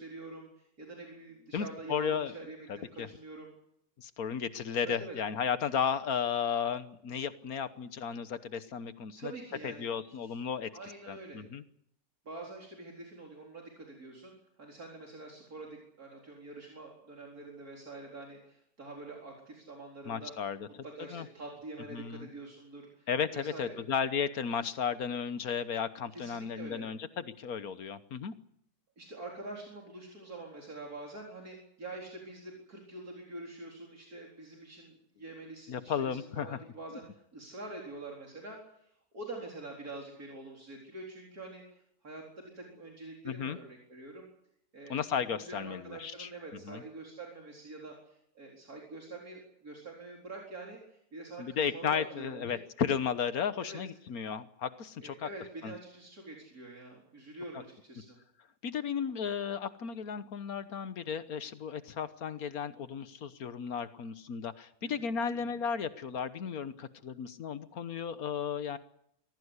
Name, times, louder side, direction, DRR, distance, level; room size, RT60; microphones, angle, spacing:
voice 1, 0.0-3.5 4.8-5.2 9.2-10.4 10.7-11.5 12.3-20.3 20.8-23.8 26.1-26.9 29.0-38.6 39.1-44.3 44.7-52.6 53.6-53.8 55.0-58.2 64.8-65.6, right 2 dB, 75° right, -1 dB, 4.6 m, -46 dB
voice 2, 1.5-2.3 2.7-3.1 4.0-9.3 9.6-10.7 11.1-11.6 20.1-20.7 21.1-21.3 21.9-22.3 23.1-28.3 35.7-36.6 43.2-43.6 44.9-46.3 46.6-46.8 51.4-55.3 55.6-55.7 58.6-68.8, left 7 dB, 70° left, 12 dB, 1.6 m, -34 dB
24.5 x 17.5 x 8.2 m, 0.73 s
omnidirectional pair, 1.6 m